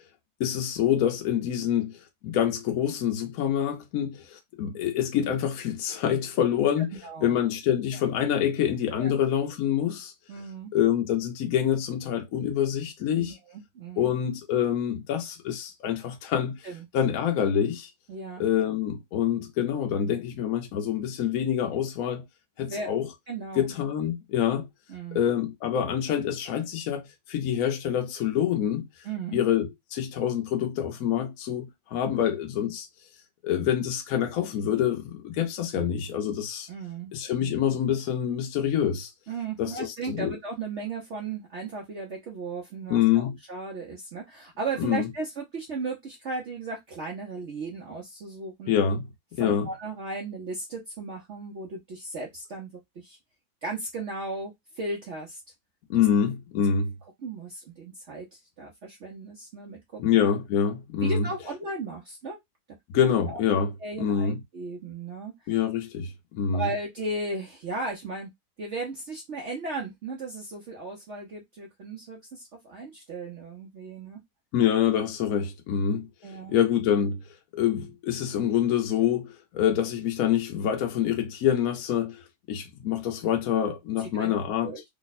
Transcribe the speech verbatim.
ist es so, dass in diesen ganz großen Supermärkten äh, es geht einfach viel Zeit verloren, wenn Genau. man ständig von einer Ecke in die Ja. andere laufen muss. Mhm. Ähm, dann sind die Gänge zum Teil unübersichtlich Mhm. Mhm. und, ähm, das ist einfach dann Stimmt. dann ärgerlich. Ja. Ähm, und genau, dann denke ich mir manchmal, so 'n bisschen weniger Auswahl hätte Wer auch genau. getan, ja. Mhm. Ähm, aber anscheinend es scheint sich ja für die Hersteller zu lohnen, Mhm. ihre zigtausend Produkte aufm Markt zu haben, weil sonst äh, wenn das keiner kaufen würde, gäbe es das ja nicht. Also, das Mhm. ist für mich immer so 'n bisschen mysteriös, Mhm. dass Ja, ich das denke, da wird auch 'ne Menge von einfach wieder weggeworfen, was ja auch Mhm. schade ist, ne? Aber vielleicht Mhm. wäre es wirklich 'ne Möglichkeit, wie gesagt, kleinere Läden auszusuchen, Ja, von ja. vornherein 'ne Liste zu machen, wo du dich selbst dann wirklich ganz genau filterst, dass du Mhm, nicht so viel mhm. gucken musst und den Zeit da verschwendest, ne, mit gucken. Ja, ja, Wie du's mhm. auch online machst, ne? Da kannst du ja Genau, auch ja, Kriterien mhm. eingeben, ne? Ja, richtig, mhm. Weil die ja, ich meine, wir werden's nicht mehr ändern, ne, dass es so viel Auswahl gibt. Wir können uns höchstens drauf einstellen irgendwie, ne? Ja, da hast du recht, mhm. Ja. Ja gut, dann, äh, ist es im Grunde so, äh, dass ich mich da nicht weiter von irritieren lasse. Ich mache das weiter nach Zieh dein meiner Ding Art. durch.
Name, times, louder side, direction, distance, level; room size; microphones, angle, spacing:
voice 1, 0.4-2.0 2.2-6.9 7.2-10.1 10.7-13.4 14.0-16.6 16.9-17.9 18.4-22.2 22.6-23.1 23.6-24.7 25.1-27.0 27.3-28.9 29.3-32.9 33.4-36.7 37.1-39.1 39.6-40.3 42.9-43.4 44.8-45.0 48.7-49.1 49.4-49.7 55.9-56.9 60.0-61.2 62.9-63.7 64.0-64.4 65.5-66.7 74.5-76.1 76.5-77.2 77.5-82.2 82.5-84.7, left 9 dB, 65° left, 0.8 m, -26 dB
voice 2, 7.0-7.4 8.9-9.1 10.3-10.7 13.1-14.1 16.6-16.9 18.1-18.4 22.6-22.9 23.3-23.7 24.9-25.2 29.0-29.4 36.7-37.5 39.3-48.7 49.4-53.2 53.6-55.4 57.2-60.0 61.0-62.4 63.0-63.4 63.8-65.6 66.5-68.3 68.6-74.2 76.2-76.6 84.1-84.3 84.6-84.9, right 3 dB, 75° right, 0.6 m, -36 dB
3.3 x 2.1 x 4.0 m
omnidirectional pair, 2.1 m